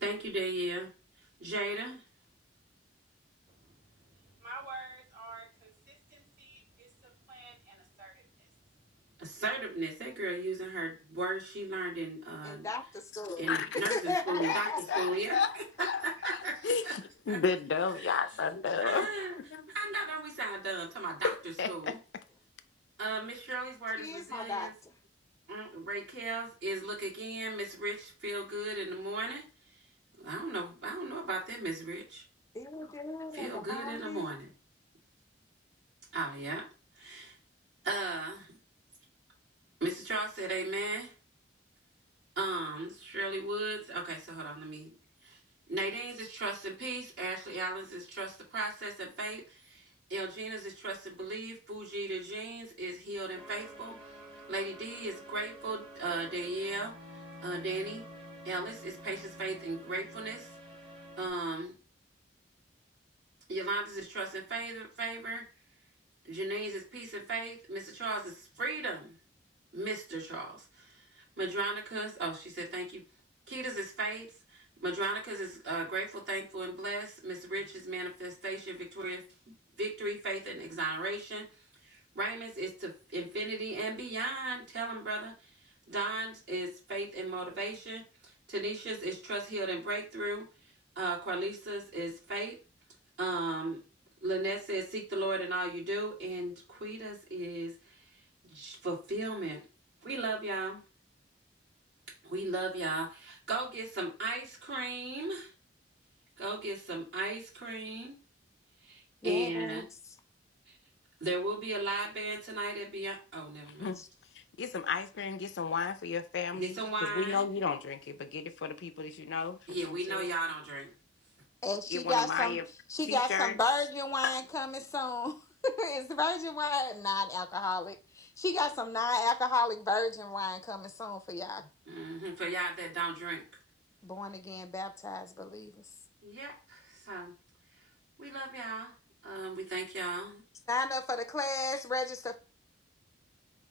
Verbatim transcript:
Thank you, Danielle. Jada? My words are consistency, discipline, and assertiveness. Assertiveness. That girl using her words she learned in, uh, in doctor school. In nursing school, doctor school, yeah. The dumb, y'all so dumb. I know we sound dumb. Talking about doctor school. Uh, Miss Shirley's word she is my doctor. Mm, Raquel's is look again. Miss Rich feel good in the morning. I don't know. I don't know about that, Miss Rich. Feel good. Feel good in the morning. Oh yeah. Uh, Mister Charles said, "Amen." Um, Shirley Woods. Okay, so hold on. Let me. Nadine's is trust and peace. Ashley Allen's is trust the process and faith. Elgina's is trust and believe. Fujita Jean's is healed and faithful. Lady D is grateful. Uh, Danielle, uh, Danny Ellis is patience, faith, and gratefulness. Um, Yolanda's is trust and favor. favor. Janine's is peace and faith. Mister Charles is freedom. Mister Charles. Madronica's, oh, she said thank you. Kita's is faith. Madronica's is uh, grateful, thankful, and blessed. Miss Rich is manifestation, victory, victory, faith, and exoneration. Raymond's is to infinity and beyond. Tell him, brother. Don's is faith and motivation. Tanisha's is trust, healed, and breakthrough. Uh, Carlisa's is faith. Um, Lynette says seek the Lord in all you do. And Quita's is fulfillment. We love y'all. We love y'all. Go get some ice cream. Go get some ice cream. Yes. And there will be a live band tonight at Beyond. Oh, never mind. Get some ice cream. Get some wine for your family. Get some wine. We know you don't drink it, but get it for the people that you know. Yeah, we know y'all don't drink. And she got some. She t-shirts. got some virgin wine coming soon. It's virgin wine, non-alcoholic. She got some non-alcoholic virgin wine coming soon for y'all. Mm-hmm. For y'all that don't drink. Born again, baptized believers. Yep. So, we love y'all. Um, we thank y'all. Sign up for the class. Register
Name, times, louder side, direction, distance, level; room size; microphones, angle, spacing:
voice 1, 0.0-0.9 1.4-2.0 9.2-12.7 13.4-14.7 14.9-16.9 17.3-17.4 18.0-18.1 18.8-19.4 19.7-21.3 21.7-22.0 23.0-24.7 25.5-29.4 30.2-32.2 33.3-34.5 36.1-36.7 37.0-37.4 37.8-38.5 39.8-41.1 42.4-44.9 45.2-45.4 45.7-54.0 54.5-56.9 57.4-58.0 58.4-60.5 61.2-61.7 63.5-65.4 66.2-69.2 69.7-73.0 73.5-81.5 81.8-85.5 85.9-90.4 91.0-92.6 93.2-93.8 94.2-98.0 98.5-99.6 100.0-100.8 102.2-105.5 106.4-108.2 108.8-109.9 110.7-110.8 111.2-114.0 116.5-117.4 119.7-120.9 131.9-133.4 136.2-137.3 138.2-138.9 139.2-140.4, right 2 dB, 70° right, 2.4 m, -36 dB
voice 2, 3.5-9.4, right 2 dB, 50° right, 2.4 m, -50 dB
voice 3, 12.4-13.6 13.9-15.0 24.0-24.7 32.5-34.3 109.2-109.9 114.0-114.1 121.6-122.6 122.9-131.6 134.0-135.8 140.7-142.4, left 3 dB, 15° left, 0.4 m, -33 dB
voice 4, 13.1-14.0 14.4-19.1 19.4-19.7 21.2-22.0 113.8-114.0 114.6-116.8 117.1-119.6 119.9-120.3 121.9-122.7 123.1-123.6 124.2-124.3, left 5 dB, 75° left, 0.4 m, -33 dB
cellos three chords, 53.3-61.3, equal, 30° right, 1.0 m, -49 dB
4.1 x 2.4 x 4.7 m
head